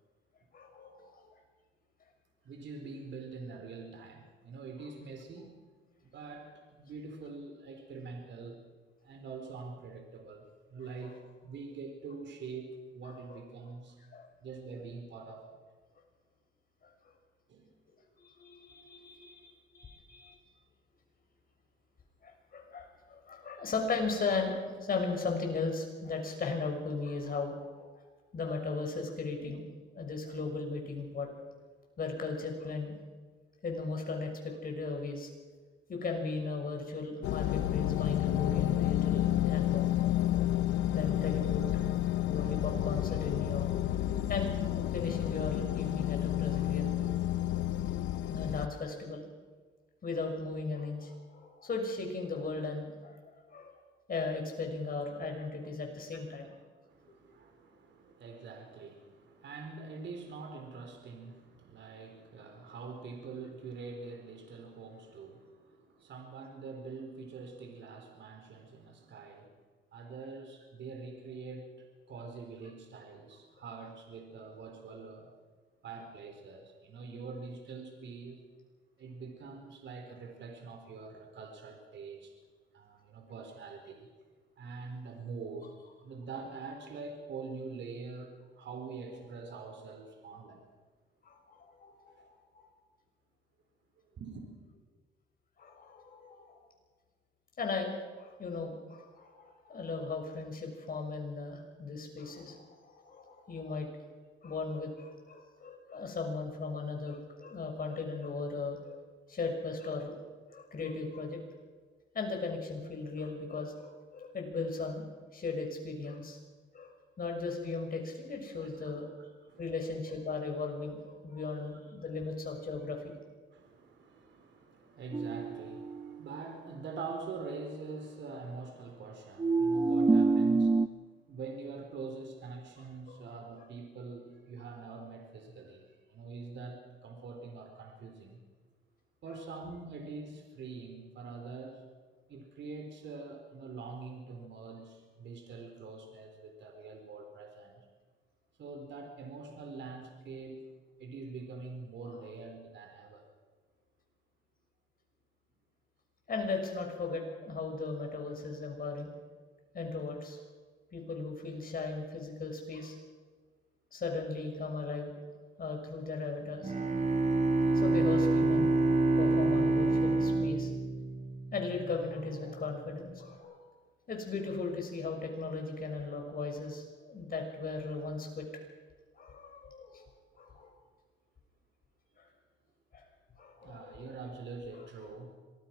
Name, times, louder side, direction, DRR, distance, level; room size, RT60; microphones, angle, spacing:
voice 1, 0.5-1.3 13.0-13.4 14.1-14.3 17.9-20.4 22.2-27.9 28.3-29.7 30.0-31.3 32.0-33.0 33.6-35.3 35.9-39.8 40.8-41.8 42.2-47.1 48.3-49.2 50.0-53.7 54.1-56.5 91.2-92.1 92.5-92.7 95.6-96.6 97.6-97.9 98.2-104.0 104.4-109.0 109.3-110.2 110.5-111.4 112.1-116.4 116.7-119.1 119.6-123.2 133.1-133.2 156.3-159.1 159.7-160.4 160.9-163.0 163.9-165.2 165.6-166.7 167.7-168.8 169.2-170.7 171.5-173.6 174.1-178.4 179.2-180.0 180.4-180.7 182.2-182.3 182.9-183.1 183.4-184.1 185.0-185.1, left 4 dB, 45° left, 2 dB, 6.4 m, -37 dB
voice 2, 2.4-5.5 6.1-8.6 9.0-14.0 14.4-15.4 17.5-17.7 29.4-29.5 56.3-56.5 56.8-69.5 69.9-75.3 75.8-78.4 79.0-82.3 82.7-84.1 84.6-90.6 92.2-92.3 94.1-94.5 118.5-118.9 119.4-119.7 123.5-131.0 131.3-138.4 139.2-141.8 142.3-147.9 148.6-150.6 151.0-153.3 183.6-185.3, right 4 dB, 65° right, 4 dB, 4.3 m, -45 dB
sound 1, 37.2-48.7, left 13 dB, 90° left, 0.8 m, -30 dB
sound 2, 125.1-126.4 129.4-130.9, right 3 dB, 20° right, 1.0 m, -27 dB
Bowed string instrument, 166.6-171.8, right 2 dB, 35° right, 3.3 m, -27 dB
26.0 x 19.5 x 6.0 m, 1.4 s
cardioid pair, 90°, 20 cm